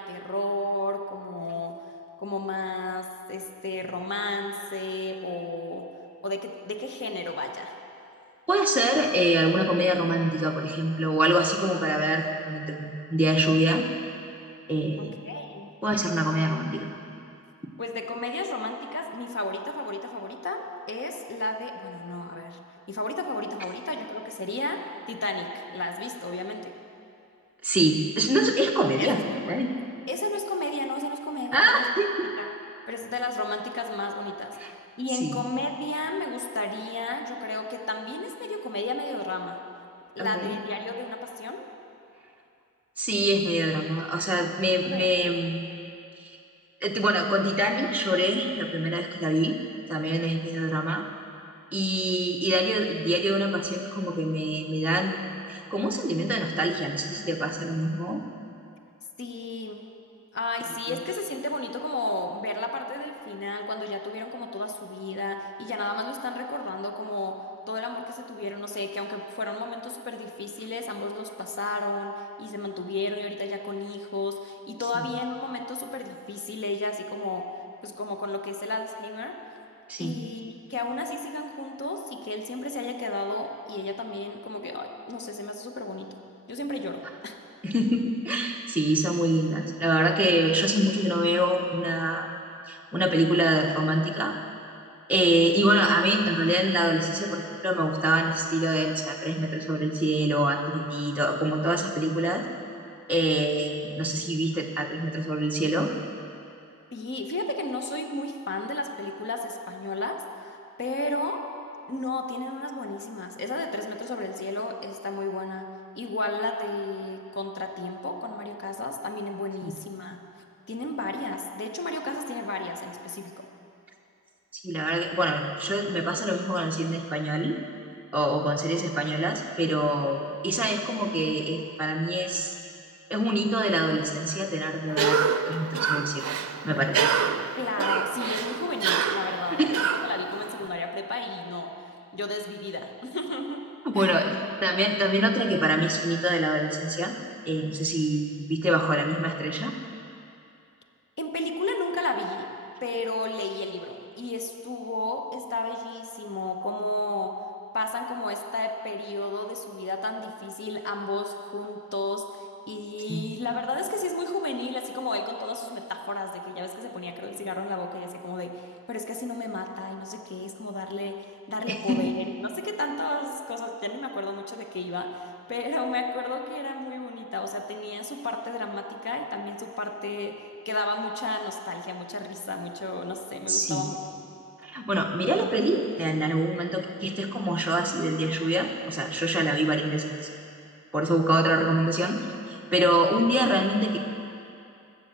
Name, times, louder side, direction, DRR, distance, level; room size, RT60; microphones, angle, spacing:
voice 1, 0.0-1.8 2.2-5.9 6.2-7.7 15.0-15.7 17.8-22.6 22.9-26.7 29.0-29.6 30.1-31.9 32.4-32.5 32.9-34.5 35.0-39.6 40.2-41.7 44.3-44.5 44.8-45.3 59.2-59.9 60.3-67.4 67.7-77.5 77.8-79.4 80.0-86.1 86.5-87.3 106.9-111.4 111.9-115.7 115.9-120.2 120.7-123.5 137.6-139.6 140.0-141.7 142.1-143.6 143.9-144.1 151.2-152.5 152.8-157.3 157.7-168.6 168.9-171.2 171.5-180.3 180.7-184.0, left 2 dB, 50° left, 5 dB, 0.9 m, -32 dB
voice 2, 8.5-13.8 14.7-15.1 15.8-16.9 27.6-29.2 29.5-29.7 31.5-32.3 34.6-34.7 35.2-35.4 40.2-40.6 43.0-45.7 46.8-49.5 49.9-51.1 51.7-55.2 55.5-58.2 60.9-61.0 79.9-80.2 87.6-92.3 92.7-94.3 95.1-102.4 103.1-105.9 119.6-119.7 124.5-127.6 128.1-132.5 133.1-136.2 136.6-137.0 139.6-139.8 143.8-144.3 144.6-147.1 147.5-149.7 163.1-163.2 171.7-171.8 172.0-172.1 183.5-183.9 184.6-190.1 190.9-192.2 192.5-194.0, right 1 dB, 5° right, -1 dB, 0.9 m, -25 dB
Cough, 134.9-140.7, right 6 dB, 75° right, 0.5 m, -27 dB
15.5 x 6.8 x 6.5 m, 2.6 s
head